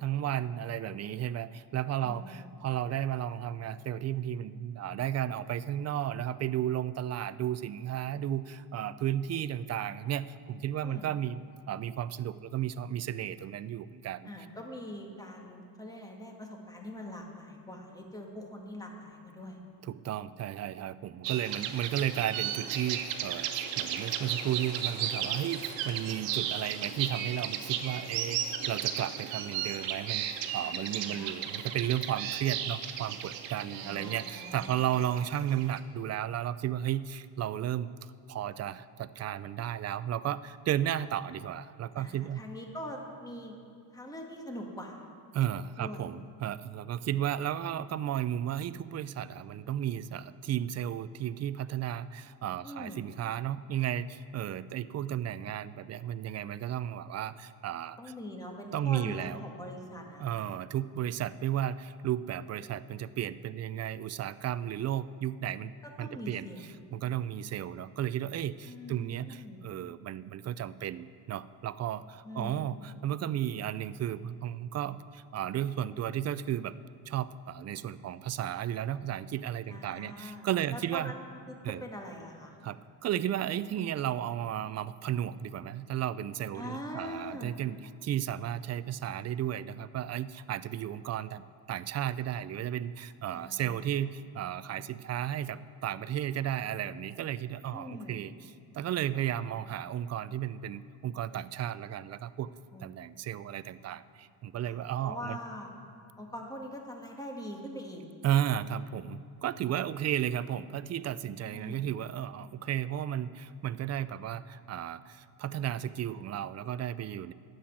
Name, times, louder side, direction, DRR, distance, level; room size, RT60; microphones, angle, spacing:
voice 1, 0.0-11.4 11.7-14.3 19.9-30.3 30.5-37.9 38.3-42.4 45.3-58.1 58.7-59.4 60.2-65.7 66.0-66.5 66.9-76.7 77.1-81.1 81.6-81.8 82.6-102.5 102.8-105.4 108.2-117.3, right 11 dB, 35° right, 16 dB, 0.4 m, -34 dB
voice 2, 2.0-2.5 10.8-11.1 14.2-19.6 30.6-31.4 33.7-34.8 42.0-43.6 43.9-45.0 45.8-46.0 52.6-53.0 58.0-60.5 66.0-66.7 68.7-69.6 72.2-72.7 79.7-82.6 86.5-87.5 93.3-93.9 97.7-98.2 102.7-102.9 104.6-105.7 106.2-108.1 111.4-111.8, equal, 10° left, 1 dB, 1.9 m, -43 dB
sound 1, 21.2-35.8, right 9 dB, 75° right, 1.3 m, -35 dB
10.0 x 7.9 x 9.4 m, 2.5 s
supercardioid pair, 100°, 45 cm